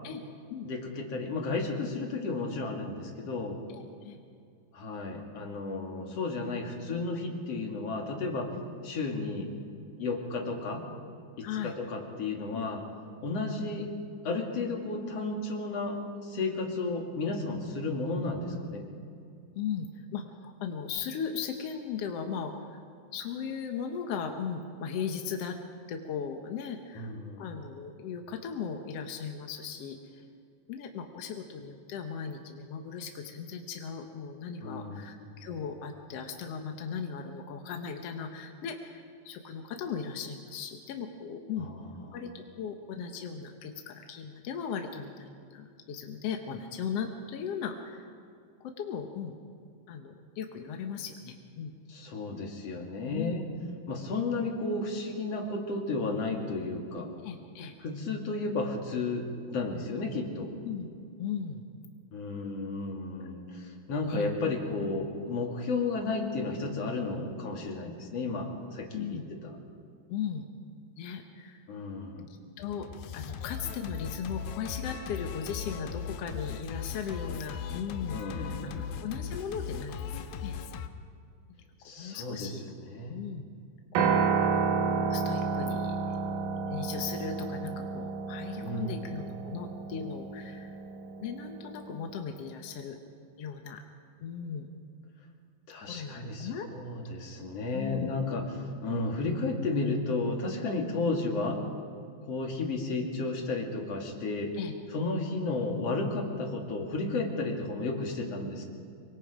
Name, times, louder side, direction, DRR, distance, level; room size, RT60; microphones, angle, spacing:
voice 1, 0.6-3.6 4.7-8.5 8.8-9.5 10.0-10.8 11.4-12.8 13.2-13.9 14.2-18.8 26.9-27.4 34.6-35.2 41.6-41.8 51.9-53.4 53.9-57.1 57.8-60.5 62.1-69.6 71.7-72.3 78.1-79.1 81.8-82.5 82.8-83.2 88.6-89.0 95.7-101.6 102.3-104.5 104.9-108.6, left 3 dB, 45° left, 1 dB, 3.2 m, -33 dB
voice 2, 3.7-4.2 11.4-11.7 12.5-12.6 19.5-22.8 23.1-25.6 25.9-27.1 27.4-30.2 30.7-41.7 42.1-48.0 48.6-49.4 49.9-51.7 53.0-53.4 57.2-57.7 60.6-60.9 61.2-61.6 64.0-64.3 68.9-69.3 70.1-70.5 71.0-71.6 72.6-72.9 73.1-80.6 82.0-82.6 83.1-83.4 84.0-84.4 84.9-85.9 86.7-90.7 91.2-93.0 93.4-93.8 94.2-94.7 95.8-96.7 97.7-98.2 98.9-99.0 104.5-104.7, left 7 dB, 65° left, 4 dB, 1.5 m, -37 dB
Singing, 72.6-80.9, left 7 dB, 85° left, 2.7 m, -38 dB
Piano, 84.0-92.2, right 5 dB, 70° right, 2.7 m, -31 dB
25.5 x 23.5 x 5.0 m, 2.4 s
omnidirectional pair, 4.2 m